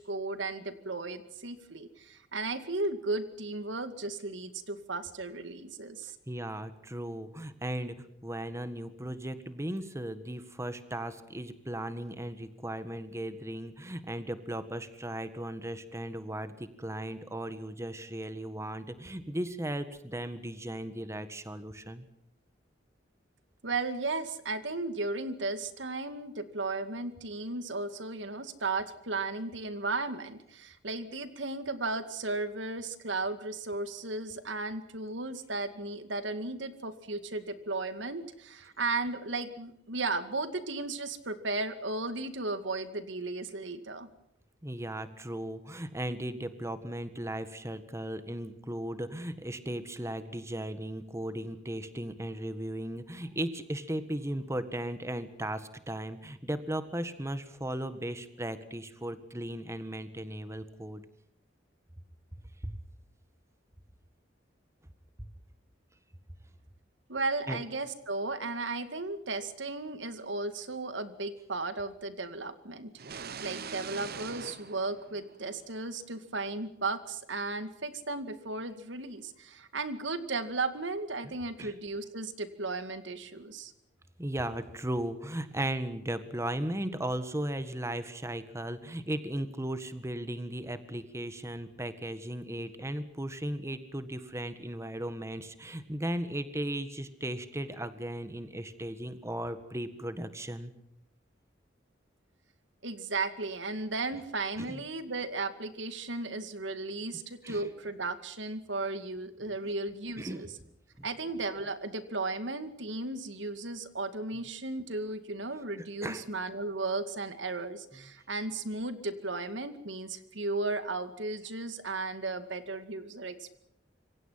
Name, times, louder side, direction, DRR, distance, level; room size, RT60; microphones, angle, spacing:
voice 1, 0.0-6.2 23.6-44.1 67.1-83.7 102.8-110.5 111.0-123.5, right 3 dB, 75° right, 10 dB, 2.3 m, -35 dB
voice 2, 6.3-22.0 44.6-61.0 62.6-62.8 67.5-67.6 81.2-81.3 81.6-81.7 84.2-100.7 104.6-104.8 107.4-107.6 109.4-109.7 110.2-110.5 111.0-111.1 114.3-114.4 116.0-116.3 118.0-118.1, right 1 dB, 15° right, 11 dB, 1.6 m, -36 dB
sound 1, 73.0-75.8, right 6 dB, 55° right, 0.9 m, -42 dB
27.0 x 23.5 x 5.8 m, 0.75 s
head